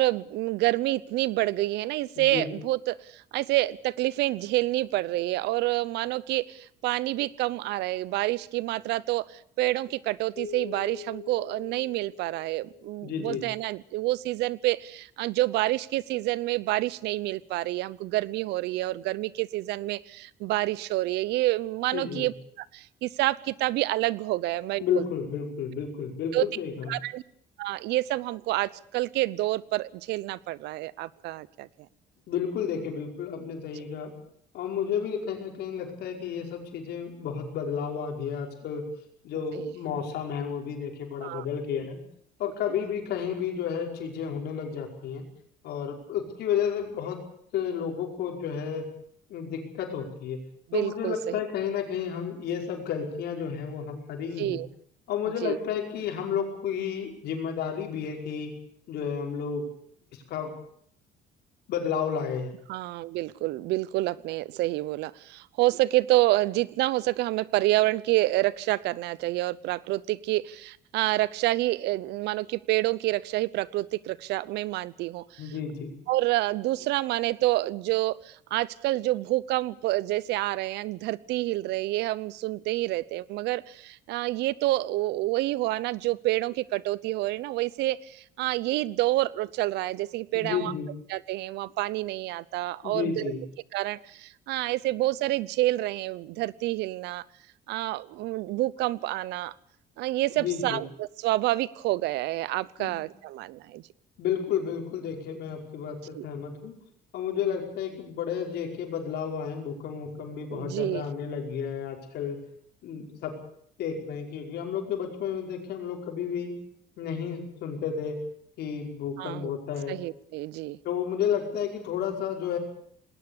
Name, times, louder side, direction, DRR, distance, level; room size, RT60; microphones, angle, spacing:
voice 1, 0.0-25.0 26.3-26.5 26.9-27.2 27.6-31.7 33.7-33.8 39.5-39.7 41.2-41.4 42.7-42.8 50.7-51.4 54.4-54.7 55.4-55.6 62.7-75.4 76.1-90.7 91.1-93.3 93.7-97.2 97.7-99.5 100.0-103.8 106.1-106.3 110.5-111.0 119.2-119.5 119.9-120.8, right 17 dB, 85° right, 21 dB, 0.8 m, -28 dB
voice 2, 2.2-2.5 13.0-13.4 21.9-22.3 24.6-26.9 32.3-34.1 34.5-38.8 39.2-42.0 42.4-45.2 45.6-47.2 47.5-48.9 49.3-50.4 50.7-54.6 55.1-58.5 58.9-59.6 60.3-60.5 61.7-62.5 75.4-75.9 90.3-90.9 92.8-93.4 100.4-100.8 102.8-102.9 104.2-106.7 107.1-112.4 112.8-113.3 113.8-116.5 117.0-118.2 118.6-120.0 120.8-122.6, left 7 dB, 75° left, 3 dB, 5.3 m, -31 dB
Keyboard (musical), 10.4-13.3, left 10 dB, 45° left, 2.2 m, -43 dB
20.0 x 18.0 x 8.5 m, 0.64 s
cardioid pair, 110°, 17 cm